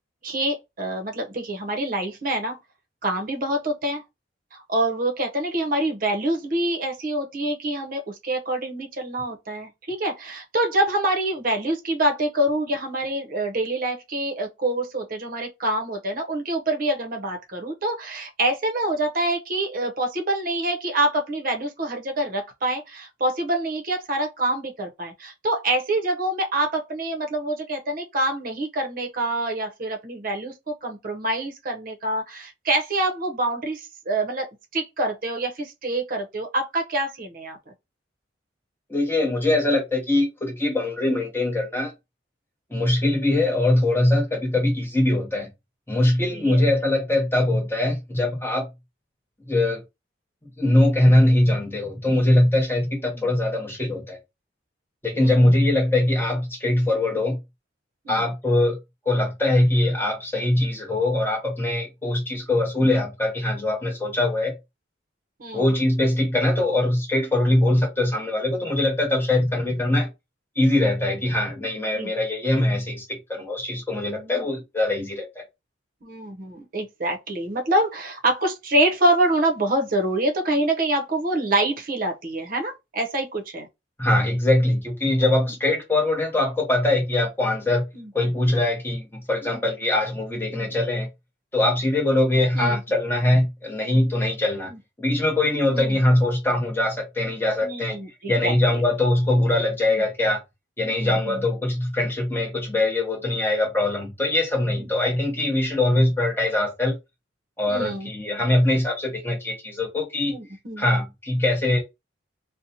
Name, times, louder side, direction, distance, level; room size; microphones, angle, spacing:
voice 1, 0.2-2.6 3.0-4.0 4.5-30.5 30.8-34.5 34.7-37.6 42.7-42.8 46.3-46.6 55.2-55.5 58.0-58.2 65.4-65.6 71.9-72.1 74.2-74.4 76.0-83.7 87.9-88.1 89.4-89.6 90.5-90.7 92.5-92.8 95.7-96.0 97.6-98.5 99.9-100.0 100.9-101.4 104.8-104.9 107.7-108.1 110.3-110.8, right 1 dB, 45° right, 0.7 m, -26 dB
voice 2, 38.9-41.9 42.7-45.5 45.9-48.7 49.5-49.8 50.6-54.2 55.0-57.4 58.1-58.8 59.1-64.5 65.5-70.1 70.6-75.3 84.0-87.8 88.1-91.1 91.5-94.7 95.0-98.0 98.3-100.4 100.8-107.0 107.6-110.4 110.8-111.8, left 1 dB, 10° left, 0.8 m, -22 dB
2.7 x 2.1 x 2.8 m
head